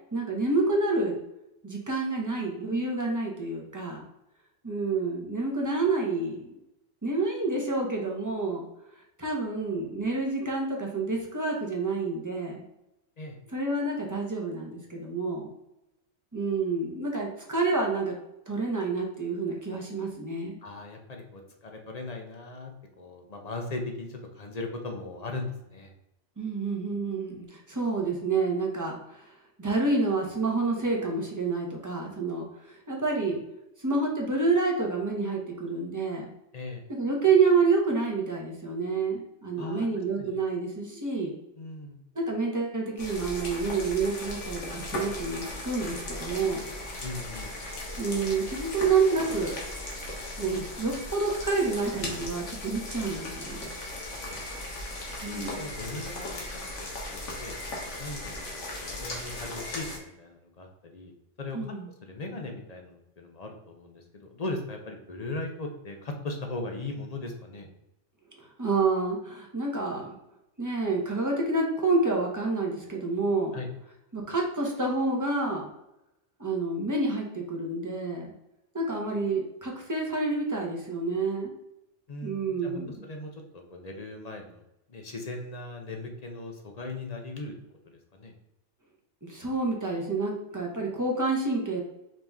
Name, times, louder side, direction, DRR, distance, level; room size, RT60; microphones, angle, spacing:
voice 1, 0.1-1.2 1.6-4.0 4.6-6.4 7.0-8.7 9.2-12.6 13.5-15.5 16.3-18.1 18.5-20.6 26.4-29.3 29.6-33.4 33.8-36.3 36.9-41.3 42.1-46.7 48.0-49.5 50.4-53.7 55.2-55.6 61.5-61.9 68.4-70.2 70.6-73.6 74.1-75.7 76.4-78.3 78.7-81.5 82.2-83.1 89.2-91.8, right 3 dB, 15° right, -1 dB, 0.9 m, -28 dB
voice 2, 20.6-25.9 36.5-36.8 39.6-39.9 40.2-40.4 41.6-42.0 47.0-47.5 54.2-54.7 55.3-56.3 56.8-57.6 58.0-60.7 60.9-61.1 61.4-61.7 62.0-67.7 73.5-73.7 82.1-84.6 84.9-87.5 87.8-88.3, left 2 dB, 40° left, 3 dB, 0.7 m, -38 dB
sound 1, 43.0-60.0, left 1 dB, 70° left, 1.5 m, -37 dB
5.3 x 2.9 x 3.5 m, 0.87 s
omnidirectional pair, 1.3 m